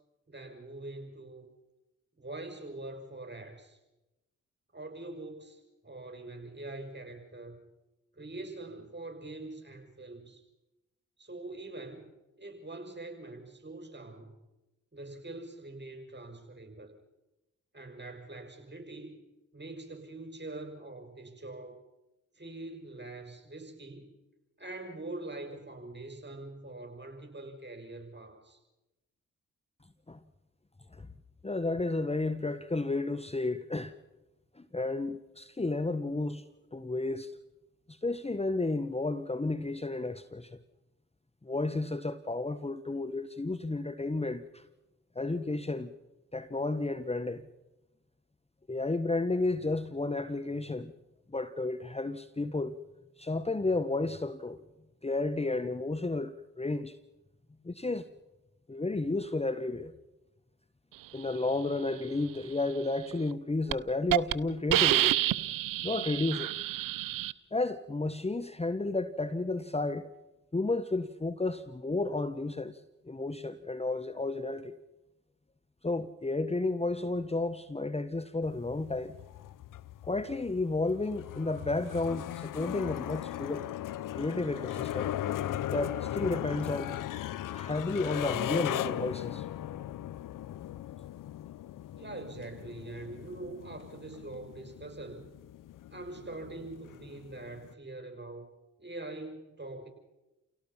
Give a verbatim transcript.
then move into voiceover for ads, audiobooks, or even A I character creation for games and films. So even if one segment slows down, the skills remain transferable, and that flexibility makes the future of this job feel less risky and more like a foundation for multiple career paths. Yeah, that is a very practical way to say it. And skill never goes to waste, especially when they involve communication and expression. Voice is such a powerful tool. It's used in entertainment, education, technology, and branding. A I branding is just one application, but it helps people sharpen their voice control, clarity, and emotional range, which is very useful everywhere. In the long run, I believe the A I will actually increase the value of human creativity, not reduce it. As machines handle the technical side, humans will focus more on nuisance, emotion, and origi- originality. So, A I training voiceover jobs might exist for a long time, quietly evolving in the background, supporting a much bigger creative ecosystem that still depends on heavily on the real human voices. Yeah, exactly. And you know, after this long discussion, I'm starting to feel that fear about A I talking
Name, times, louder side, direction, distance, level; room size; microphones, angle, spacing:
voice 1, 0.3-1.5 2.2-3.8 4.7-7.6 8.1-10.4 11.2-12.1 12.4-14.3 14.9-16.9 17.7-19.2 19.5-21.8 22.3-24.1 24.6-28.6 91.9-95.2 95.9-98.5 98.8-99.9, right 2 dB, 30° right, 6.5 m, -44 dB
voice 2, 31.4-33.9 34.6-36.4 36.7-37.3 37.9-40.6 41.4-44.6 45.1-45.9 46.3-47.4 48.7-50.9 51.3-52.8 53.2-54.6 55.0-56.9 57.6-58.1 58.7-59.9 61.1-65.2 65.8-66.5 67.5-70.1 70.5-74.7 75.8-79.1 80.0-83.7 84.1-85.1 85.7-87.0 87.5-89.5, left 2 dB, 20° left, 1.2 m, -32 dB
Hiss, 63.1-63.3 63.7-63.8 64.1-64.3 64.7-67.3, right 14 dB, 80° right, 0.7 m, -28 dB
sound 1, 78.4-97.7, left 12 dB, 70° left, 0.7 m, -38 dB
29.5 x 17.5 x 5.7 m
supercardioid pair, 45°, 33 cm